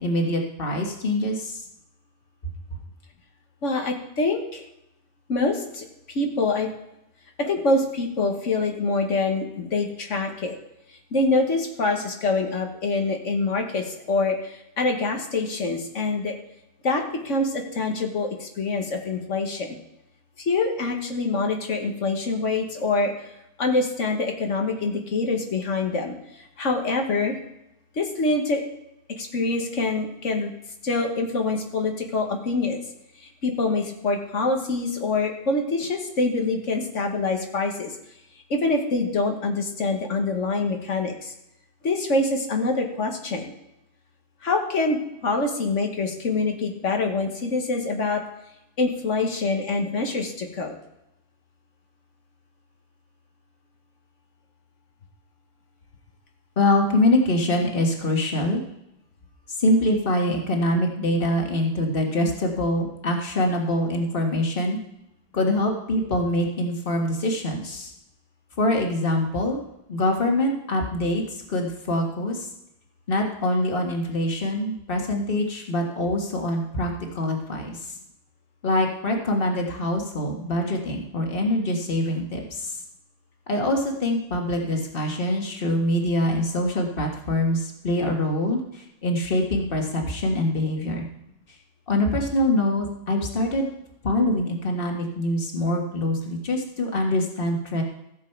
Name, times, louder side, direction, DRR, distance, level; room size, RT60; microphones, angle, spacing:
voice 1, 0.0-1.6 56.6-58.6 59.6-64.8 65.3-67.9 68.6-69.6 69.9-72.5 73.1-77.8 78.6-82.8 83.5-91.1 91.9-93.7 94.0-97.8, left 1 dB, 50° left, 1 dB, 1.8 m, -24 dB
voice 2, 3.6-4.6 5.3-5.8 6.1-6.7 7.4-10.5 11.1-16.3 16.8-19.8 20.4-23.1 23.6-26.1 26.6-27.4 27.9-28.6 29.2-30.5 30.8-32.8 33.4-37.9 38.5-41.3 41.8-43.5 44.4-45.0 45.2-48.2 48.8-50.7, left 3 dB, 85° left, 3 dB, 1.8 m, -25 dB
15.0 x 7.2 x 4.6 m, 0.86 s
omnidirectional pair, 1.2 m